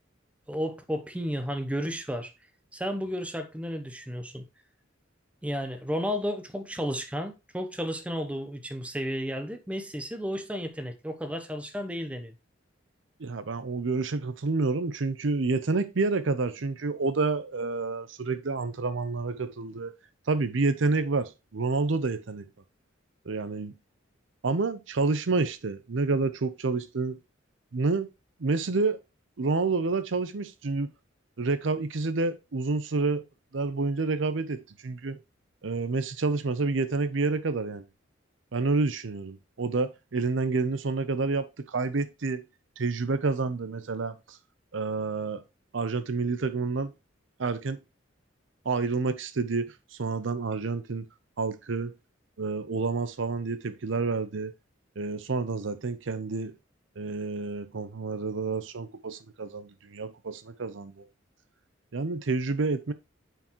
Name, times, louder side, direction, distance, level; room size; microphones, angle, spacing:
voice 1, 0.5-2.3 2.7-4.5 5.4-12.3, equal, 5° right, 0.7 m, -33 dB
voice 2, 13.2-19.9 20.3-22.5 23.3-23.7 24.4-27.2 27.7-28.1 28.4-29.0 29.4-30.9 31.4-33.2 33.5-35.2 35.6-37.8 38.5-42.4 42.8-44.4 44.7-45.4 45.7-46.9 47.4-47.8 48.7-51.1 51.4-51.9 52.4-54.5 55.0-56.5 57.0-61.0 61.9-62.9, right 3 dB, 70° right, 0.6 m, -29 dB
9.0 x 4.7 x 3.0 m
head